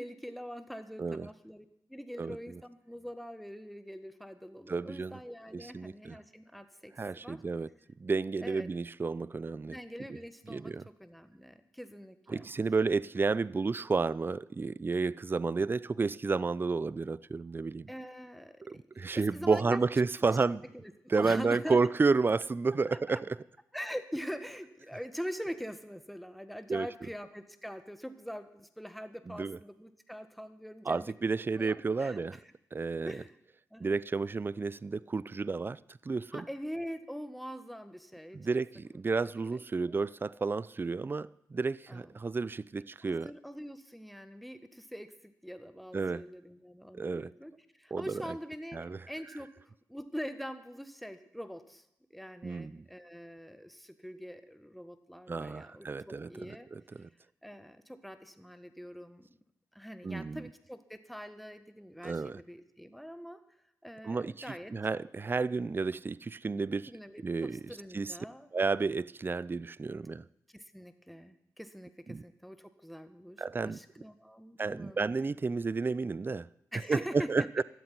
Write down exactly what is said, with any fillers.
tehlikeli avantajları, Evet. tarafları. Yeri gelir o Evet, evet. insan sana zarar verir, yeri gelir faydalı olur. O Tabii yüzden, canım, yani, hani, kesinlikle. her şeyin artısı Her eksisi var. şeyde evet, dengeli ve Evet. bilinçli olmak önemli Dengeli ve gibi bilinçli olmak geliyor. çok önemli. Kesinlikle. Peki seni böyle etkileyen bir buluş var mı? Y ya yakın zamanda ya da çok eski zamanda da olabilir, atıyorum, ne bileyim. Eee, eski Şey, buhar zamanlarda makinesi çamaşır falan makinesi falan. demenden korkuyorum aslında da. Ya, çamaşır makinesi mesela, hani, acayip Çamaşır kıyafet çıkartıyor. Çok güzel bir buluş, böyle, her Değil mi? defasında bunu çıkartan diyorum Artık bir de cennetlik şey de falan. yapıyorlar ya, eee, Hı hı. direkt çamaşır makinesinde kurutucu da var. Ha, Tıklıyorsun evet, o muazzam bir şey. Hiç Direkt kimse biraz uzun gerek yok. sürüyor, dört saat falan sürüyor ama direkt ha A! hazır bir şekilde çıkıyor. Hazır alıyorsun yani. Bir ütüsü eksik ya da bazı Evet, şeylerin, yani, ona evet. gerek yok. O Ama da şu belki anda beni ileride. en çok mutlu eden buluş şey, robot. Yani, Hımm. eee, süpürge robotlar var A! ya, o Evet, çok evet, evet, iyi. evet, evet. Eee, çok rahat işimi hallediyorum. Hani, ya, tabii Hımm. ki çok detaylı, dediğim gibi her şeyin Evet. de bir şeyi var ama, Ama eee, iki gayet her her gün ya da, işte, iki üç günde iki bir, güne bir eee, silse çalıştırınca bayağı bir etkiler diye düşünüyorum ya. Kesinlikle, kesinlikle, Hı hı. kesinlikle. O çok güzel bir buluş. Zaten Başka, ben bilmiyorum. benden iyi temizlediğine eminim de.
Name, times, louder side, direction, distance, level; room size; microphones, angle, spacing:
voice 1, 0.0-7.4 8.4-8.7 9.7-10.7 11.0-12.5 17.9-19.8 20.8-20.9 21.2-21.8 22.9-23.2 23.7-31.1 31.6-32.5 33.0-33.4 33.7-34.0 36.3-38.6 39.5-39.6 39.9-40.0 41.9-42.1 43.0-47.5 47.8-51.8 52.1-56.7 57.4-59.4 59.7-63.4 63.8-64.7 66.9-68.5 70.5-75.0 76.7-77.5, equal, ahead, 1.5 m, -44 dB
voice 2, 1.0-1.3 2.2-2.6 4.7-5.2 5.5-6.2 7.0-7.7 8.0-9.8 10.5-10.8 12.3-17.9 18.7-20.6 21.1-23.4 26.7-26.9 29.3-29.6 30.9-32.4 32.7-33.2 33.8-35.8 36.0-36.4 38.3-43.3 45.9-46.2 46.9-47.3 47.9-48.4 48.7-49.0 52.4-52.8 55.3-57.1 60.0-60.4 62.0-62.4 64.0-66.9 67.2-68.2 68.5-70.2 72.1-72.2 73.4-73.8 74.6-76.5 76.9-77.6, right 4 dB, 30° right, 0.4 m, -31 dB
13.5 x 7.9 x 9.5 m
supercardioid pair, 45°, 7 cm